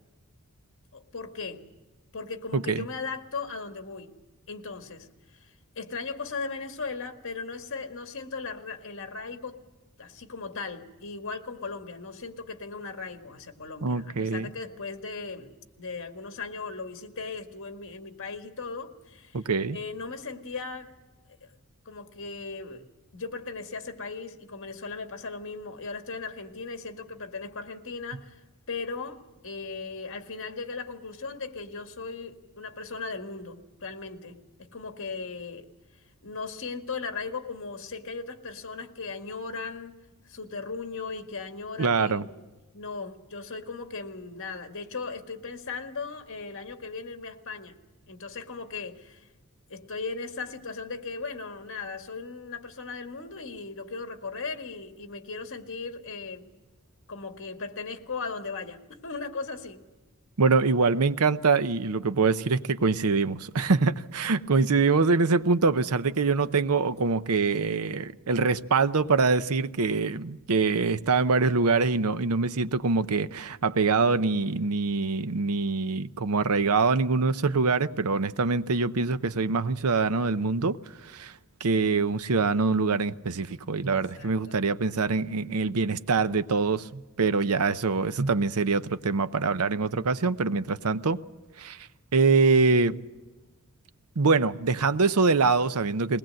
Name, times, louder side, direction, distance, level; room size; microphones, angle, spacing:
voice 1, 0.9-1.6 2.1-4.1 4.5-9.6 10.0-19.4 19.7-20.9 21.4-21.5 21.9-22.9 23.1-35.7 36.2-39.9 40.3-42.5 42.7-47.8 48.1-49.3 49.7-56.5 57.1-59.8 83.9-84.6, left 4 dB, 60° left, 1.8 m, -37 dB
voice 2, 2.5-2.8 13.8-14.5 19.3-19.8 41.8-42.2 60.4-81.3 81.6-91.2 91.6-93.0 94.2-96.2, right 4 dB, 80° right, 0.7 m, -24 dB
21.5 x 19.0 x 7.7 m
head